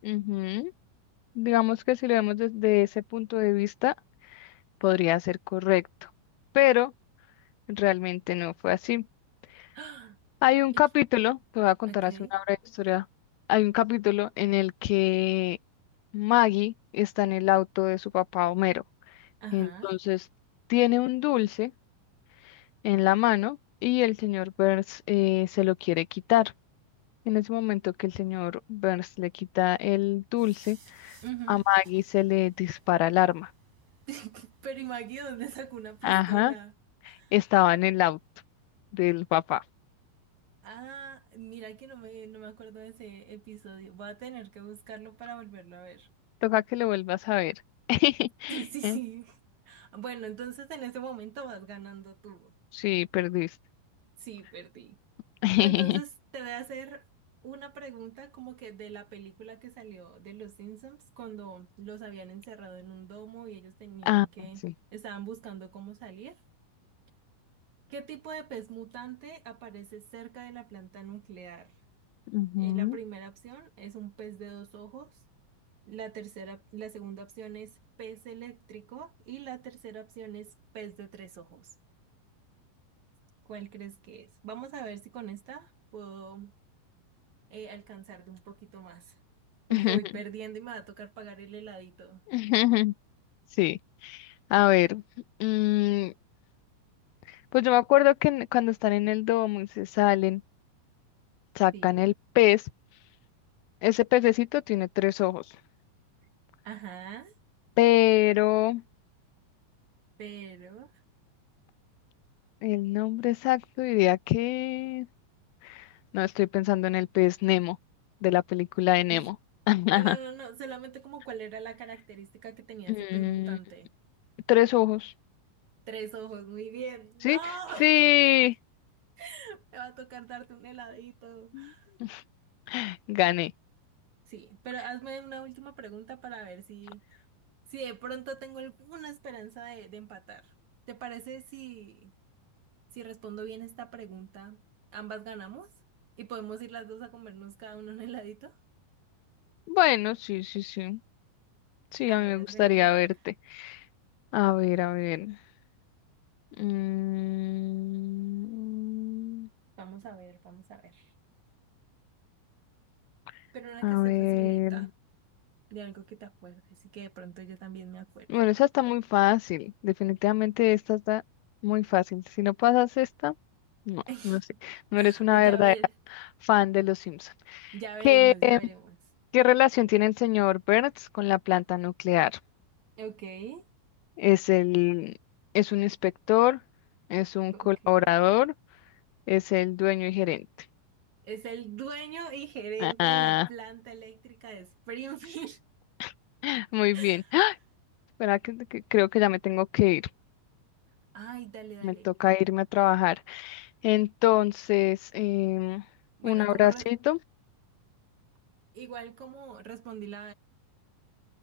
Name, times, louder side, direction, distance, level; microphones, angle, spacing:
voice 1, 0.0-0.7 1.4-3.9 4.3-4.5 4.8-6.1 6.6-6.9 7.7-9.1 9.6-9.7 10.4-13.1 13.5-15.6 16.1-18.8 19.5-20.2 20.7-21.7 22.8-26.5 27.3-31.2 31.5-33.5 36.0-36.5 37.3-38.2 38.9-39.6 46.4-47.6 47.9-49.0 52.7-53.5 55.4-56.0 64.1-64.3 64.6-64.7 72.3-73.0 89.7-90.0 92.3-92.9 93.6-95.0 95.4-96.1 97.5-100.4 101.6-102.6 103.8-105.4 107.8-108.8 112.6-115.1 115.6-115.8 116.1-117.8 118.2-119.4 119.7-120.2 122.9-123.6 124.5-125.1 127.2-127.4 127.8-128.5 131.5-131.7 132.0-132.2 132.7-133.5 149.7-151.0 151.9-153.8 154.3-155.4 156.6-159.5 163.8-164.9 168.3-171.2 171.6-173.4 173.9-175.7 176.4-177.7 178.0-178.6 179.3-182.4 184.2-185.1 185.6-186.6 187.1-188.5 189.3-190.4 192.8-193.5 196.0-196.1 196.4-197.6 198.2-200.0 201.8-205.8 206.2-207.2, left 18 dB, 90° left, 2.6 m, -25 dB
voice 2, 9.7-10.2 10.7-10.8 11.9-12.3 19.4-19.9 31.2-31.6 34.1-36.7 37.0-37.3 40.6-46.1 48.5-49.4 49.7-52.5 54.2-55.0 55.6-57.1 57.4-64.6 64.9-66.4 67.9-71.7 72.6-75.2 75.9-81.7 83.5-86.5 87.5-89.1 89.7-92.2 101.7-102.0 106.6-107.3 110.2-110.9 119.1-119.3 119.9-123.9 125.9-127.9 129.2-131.8 134.3-137.0 137.7-140.5 140.9-142.1 142.9-144.6 144.9-145.7 146.2-148.6 152.1-153.0 159.8-161.1 163.5-164.9 165.7-168.3 174.1-174.6 174.9-175.9 177.7-179.0 183.0-183.7 187.5-188.1 191.2-195.6 196.9-197.3 201.1-202.1 206.2-206.9 208.7-210.3, right 8 dB, 60° right, 2.7 m, -42 dB
sound 1, 30.4-36.1, right 5 dB, 85° right, 7.8 m, -59 dB
omnidirectional pair, 4.2 m